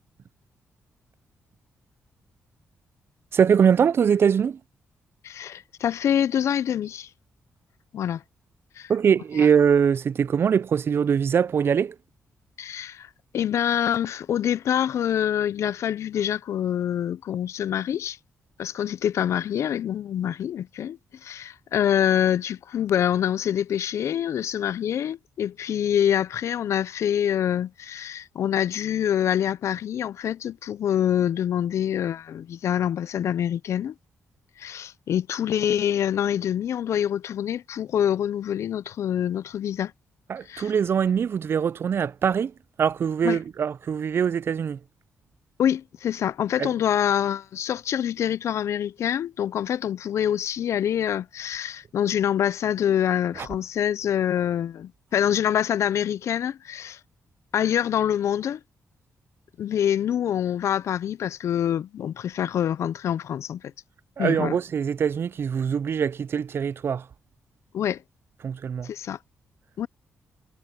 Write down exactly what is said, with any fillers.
Ça fait combien de temps que tu es aux États-Unis? Ça fait deux ans et demi. Voilà. Ok, et euh, c'était comment les procédures de visa pour y aller? Et ben, au départ, euh, il a fallu déjà qu'on qu'on se marie, parce qu'on n'était pas mariés avec mon mari actuel. Euh, du coup, ben, on a, on s'est dépêché de se marier. Et puis après, on a fait, euh, on a dû euh, aller à Paris, en fait, pour euh, demander euh, visa à l'ambassade américaine. Et tous les un an et demi, on doit y retourner pour euh, renouveler notre, notre visa. Ah, tous les ans et demi, vous devez retourner à Paris alors que vous Oui. vivez, alors que vous vivez aux États-Unis. Oui, c'est ça. En fait, on doit sortir du territoire américain. Donc, en fait, on pourrait aussi aller euh, dans une ambassade euh, française, euh, enfin, dans une ambassade américaine ailleurs dans le monde. Mais nous, on va à Paris parce que on préfère euh, rentrer en France, en fait. Ah oui, en gros, Voilà. c'est les États-Unis qui vous obligent à quitter le territoire, Ouais, ponctuellement. c'est ça. Ouais.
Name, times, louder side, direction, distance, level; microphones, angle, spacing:
voice 1, 3.3-4.6 8.9-12.0 40.3-42.5 42.8-44.8 46.6-46.7 53.4-53.5 64.2-67.1 68.4-68.9, right 7 dB, 50° right, 0.4 m, -22 dB
voice 2, 5.2-7.1 7.9-8.2 8.8-8.9 12.6-18.2 18.6-33.9 34.6-39.9 40.5-40.7 43.2-43.4 45.6-57.0 57.5-58.6 59.6-63.6 64.2-64.6 67.7-68.0 68.8-69.2 69.8-69.9, left 10 dB, 70° left, 0.5 m, -25 dB
cardioid pair, 85°, 5 cm